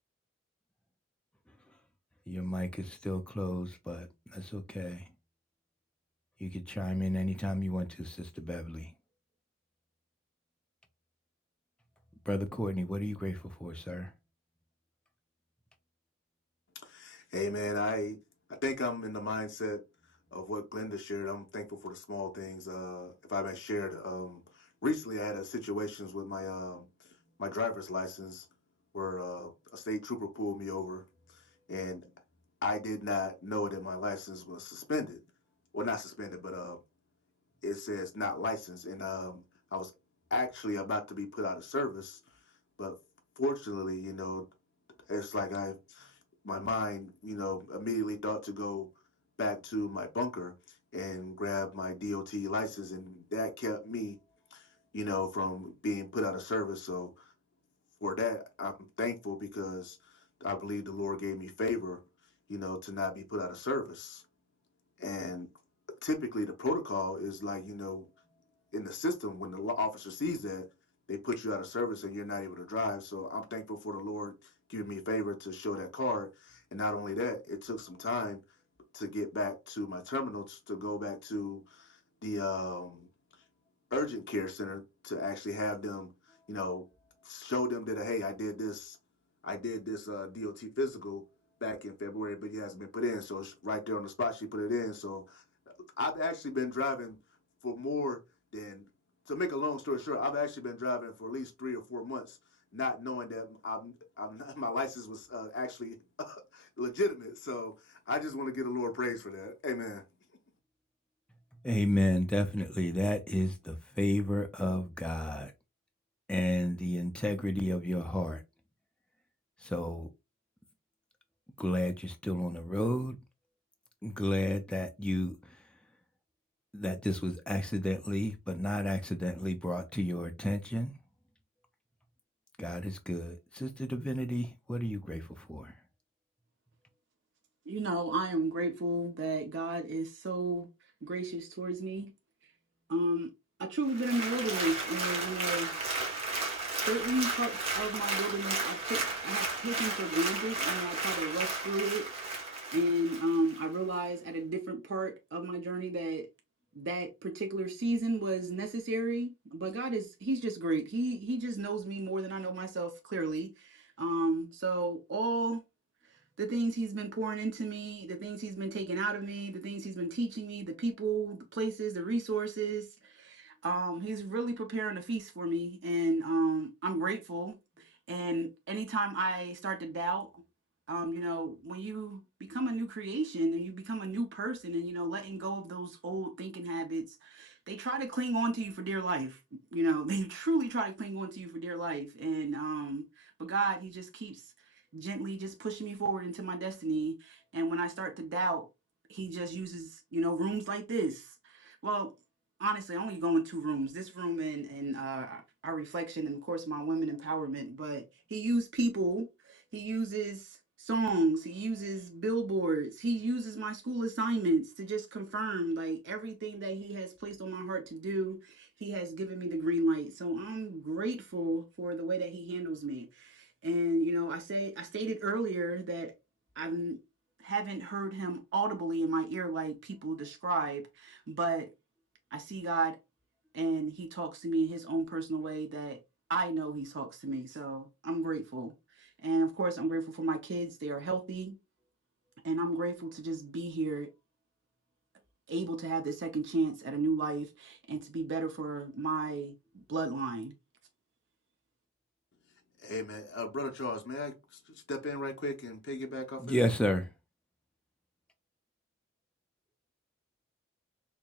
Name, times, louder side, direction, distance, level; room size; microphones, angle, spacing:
voice 1, 2.3-5.1 6.4-8.9 12.3-14.1 111.6-115.5 116.3-118.4 119.6-120.1 121.6-123.2 124.0-125.7 126.7-130.9 132.6-135.8 256.4-257.1, equal, 5° left, 0.4 m, -32 dB
voice 2, 16.8-18.2 18.6-19.8 20.3-26.9 27.4-28.5 28.9-31.0 31.7-32.1 32.6-35.2 35.7-36.8 37.6-39.5 39.7-39.9 40.3-42.2 42.8-43.0 43.4-44.5 45.1-46.1 46.4-48.9 49.4-50.6 50.9-54.2 54.5-54.7 54.9-57.2 58.0-60.0 60.4-62.0 62.5-64.2 65.0-65.5 66.0-68.1 68.7-70.7 71.1-74.4 74.7-78.4 78.9-81.9 82.2-83.1 83.9-86.1 86.5-86.9 87.2-89.0 89.4-91.2 91.6-95.4 96.0-97.2 97.6-98.2 98.5-98.9 99.3-102.4 102.7-110.0 252.8-254.3 254.7-256.7, left 2 dB, 55° left, 0.7 m, -35 dB
voice 3, 137.7-140.7 141.0-142.1 142.9-143.3 143.6-145.7 146.8-152.1 152.4-156.3 156.8-165.6 166.4-180.3 180.9-194.4 194.9-198.7 199.1-202.1 202.6-226.1 226.6-227.0 227.4-231.7 232.3-233.0 233.5-236.0 236.3-241.6 242.4-244.1 245.5-250.5, right 2 dB, 55° right, 0.5 m, -33 dB
Applause, 143.9-153.6 154.1-154.2, right 3 dB, 30° right, 1.0 m, -34 dB
4.5 x 2.8 x 2.3 m
head